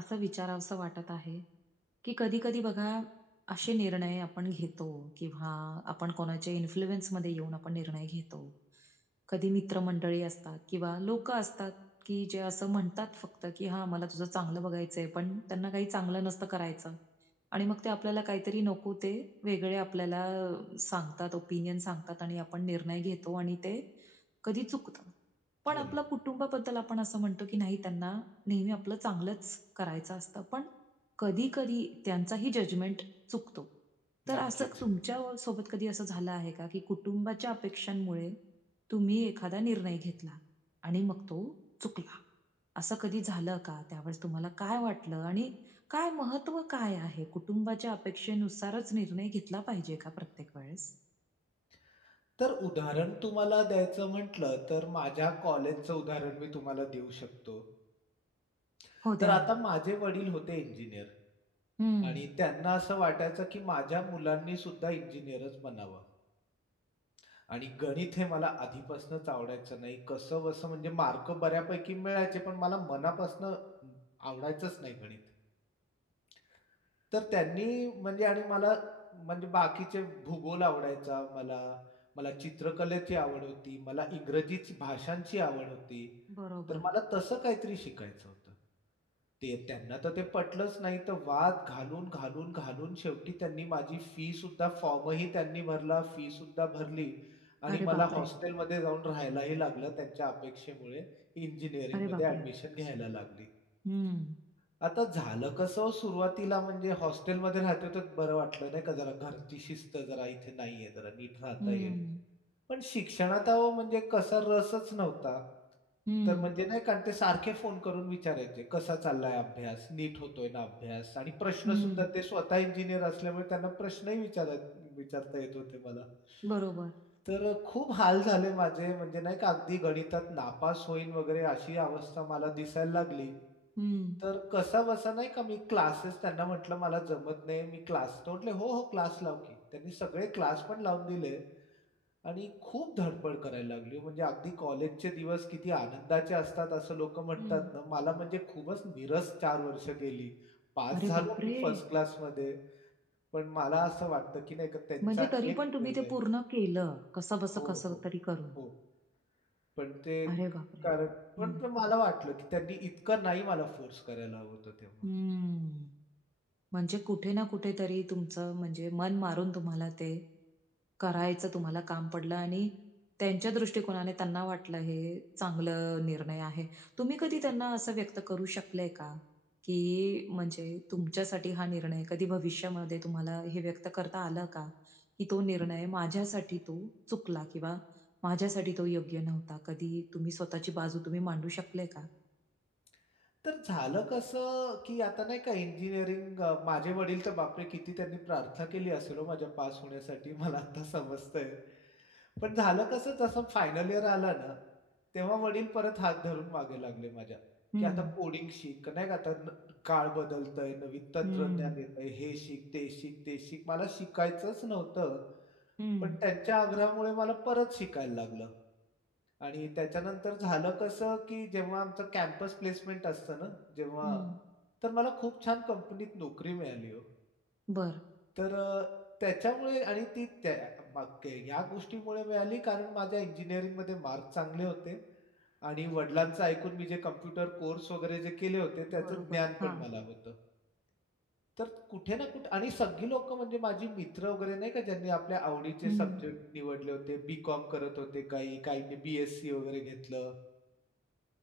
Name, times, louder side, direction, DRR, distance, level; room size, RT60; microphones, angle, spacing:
voice 1, 0.0-1.4 2.0-3.1 3.5-8.6 9.3-11.7 12.1-17.0 17.5-24.2 24.4-24.8 25.7-30.7 31.2-33.0 33.3-33.7 34.3-38.4 38.9-40.4 40.8-41.5 41.8-42.2 42.8-45.5 45.9-50.9 59.0-59.4 61.8-62.2 86.3-86.8 97.7-98.3 101.9-102.4 103.8-104.4 111.6-112.2 116.1-116.5 121.6-122.1 126.4-126.9 133.8-134.2 147.4-147.7 150.9-151.8 155.0-158.6 160.3-160.9 161.4-161.6 165.0-165.9 166.7-170.2 171.0-172.7 173.2-179.2 179.7-187.8 188.2-192.1 207.7-208.1 211.2-211.8 215.8-216.2 224.0-224.4 227.7-228.0 238.9-239.8 245.8-246.2, right 1 dB, 15° right, 8 dB, 0.6 m, -35 dB
voice 2, 52.4-57.6 59.0-61.0 62.0-66.0 67.3-73.9 74.2-75.2 77.1-78.8 79.1-81.8 82.2-86.1 86.7-88.3 89.4-97.1 97.6-101.0 101.4-103.5 104.8-111.9 112.7-115.4 116.3-126.4 127.3-133.3 134.2-139.4 139.7-141.4 142.2-150.3 150.8-151.3 151.6-152.6 153.3-154.2 154.5-155.5 155.8-156.1 157.6-157.8 158.6-158.7 159.8-160.3 160.8-165.0 193.4-201.6 202.1-204.6 205.1-207.4 207.8-207.9 208.2-209.5 209.8-215.2 216.0-218.5 219.4-224.2 224.8-227.0 228.4-228.9 229.2-235.0 235.6-240.3 241.6-250.3, left 2 dB, 25° left, 4 dB, 1.1 m, -35 dB
23.5 x 10.5 x 3.4 m, 1.1 s
head